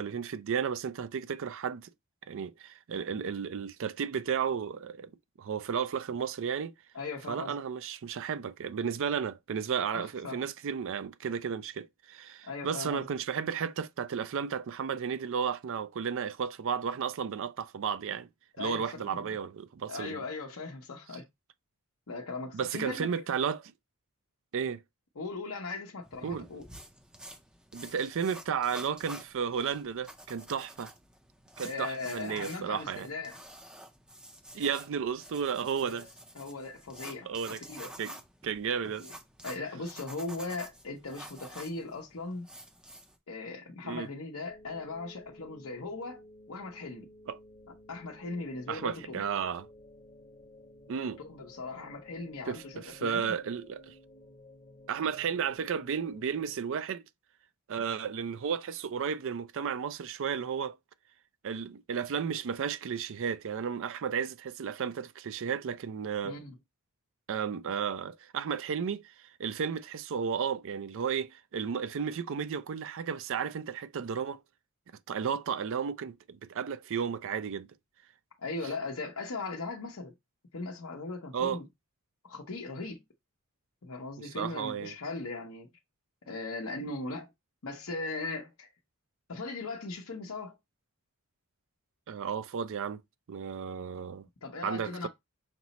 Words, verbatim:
مختلفين في الديانة، بس انت هتيجي تكره حد يعني ال ال ال الترتيب بتاعه آه، هو في الاول وفي الاخر مصري يعني. ايوه فاهم فلا قصدي. انا مش مش هحبك بالنسبه لي، انا بالنسبه لي صح في, في صح. ناس كتير م- كده كده مش كده. ايوه بس فاهم انا ما قصدي. كنتش بحب الحته بتاعت الافلام بتاعت محمد هنيدي اللي هو احنا كلنا اخوات في بعض واحنا اصلا بنقطع في بعض يعني، اللي هو ايوه الوحده العربيه فاهم. والباص ايوه اللي... ايوه فاهم صح ايوه. لا كلامك صح بس في كان فيلم فيلم. بتاع الوقت. ايه؟ قول قول، انا عايز اسمع اقتراحاتك، قول. قول. بتاع الفيلم بتاع اللي هو كان في هولندا ده كان تحفه، كان تحفه آه فنيه همام في الصراحه يعني. امستردام. يا ابن الاسطوره هو ده. هو ده فظيع هو ده خطير. كان كان جامد ده. آه لا بص هو، انت مش متخيل اصلا. آه محمد امم هنيدي ده انا بعشق افلامه ازاي، هو واحمد حلمي. احمد حلمي بالنسبه لي احمد برضه توب. اه امم توب بصراحه، احمد حلمي في عنده شويه في افلام. ال... احمد حلمي على فكره بيلم- بيلمس الواحد، آه لان هو تحسه قريب للمجتمع المصري شويه، اللي هو ال... الافلام مش ما فيهاش كليشيهات يعني. انا من احمد عز تحس الافلام بتاعته كليشيهات، لكن آه امم آم، آه احمد حلمي الفيلم تحسه هو اه يعني اللي هو ايه الم... الفيلم فيه كوميديا وكل حاجه، بس عارف انت الحته الدراما الط- اللي هو الط- اللي هو ممكن ت- بتقابلك في يومك عادي جدا. ايوه لا زي اسف على الازعاج مثلا. فيلم اسف على الازعاج ده كان اه فيلم خطير رهيب. فاهم قصدي، فيلم الصراحه اه ملوش يعني. حل يعني. آه لانه لا بس آه فاضي دلوقتي نشوف فيلم سوا. اه آه، فاضي يا عم. آه... طب ايه رايك كده عندك؟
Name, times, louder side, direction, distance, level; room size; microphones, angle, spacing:
voice 1, 0.0-1.9 2.3-5.1 5.4-6.7 7.3-18.3 18.6-20.2 22.5-23.7 24.5-24.8 26.2-26.5 27.7-30.9 31.6-33.1 34.5-36.1 37.1-37.6 38.0-38.1 38.4-39.1 43.8-44.1 47.3-47.4 48.7-49.7 50.9-51.2 52.5-53.9 54.9-57.0 57.7-60.8 61.4-66.4 67.3-74.4 75.1-77.7 81.3-81.6 84.2-84.9 92.1-93.0 93.3-94.2 94.6-95.1, right 7 dB, 60° right, 0.4 m, -33 dB
voice 2, 6.9-7.6 9.9-10.4 12.4-13.1 18.6-19.4 19.9-21.2 22.1-23.1 25.2-26.7 31.6-33.4 35.8-36.1 36.3-37.3 37.6-37.9 39.0-39.1 39.4-42.5 43.3-47.1 47.9-49.2 51.2-53.4 66.2-66.5 78.4-80.1 80.5-81.7 82.2-83.0 83.8-85.7 86.3-87.3 87.6-88.7 89.3-90.6 94.4-95.1, left 3 dB, 65° left, 0.8 m, -39 dB
sound 1, 26.0-43.2, right 1 dB, 5° right, 0.5 m, -49 dB
sound 2, 44.4-56.6, left 1 dB, 30° left, 0.9 m, -54 dB
5.9 x 2.0 x 4.0 m
head